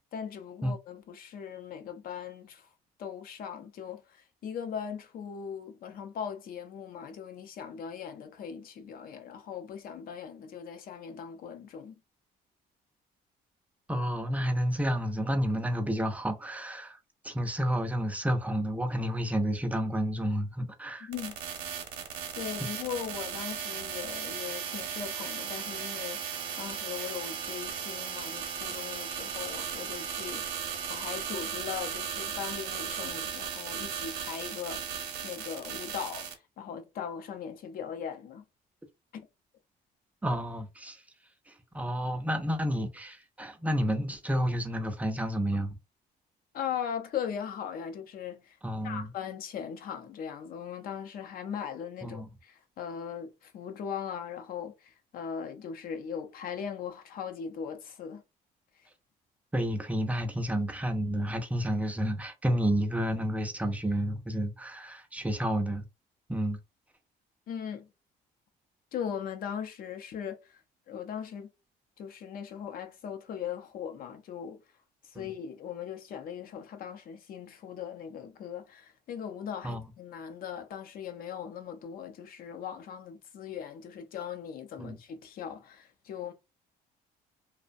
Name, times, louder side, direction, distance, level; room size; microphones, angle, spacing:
voice 1, 0.1-2.7 3.0-12.0 21.0-21.4 22.4-30.6 30.9-34.8 35.2-36.3 36.6-38.4 39.1-39.3 46.5-48.6 48.8-58.2 58.7-58.9 67.5-67.9 68.9-71.5 72.0-74.6 75.0-86.3, left 8 dB, 60° left, 0.6 m, -39 dB
voice 2, 13.9-17.0 17.2-21.1 40.2-41.0 41.5-45.8 48.6-49.1 52.0-52.3 59.5-65.8 66.3-66.6 75.2-75.3 79.6-79.8 84.8-85.0, equal, 10° right, 0.4 m, -30 dB
sound 1, 21.1-36.3, right 8 dB, 75° right, 0.8 m, -36 dB
2.5 x 2.1 x 2.5 m
cardioid pair, 110°, 17 cm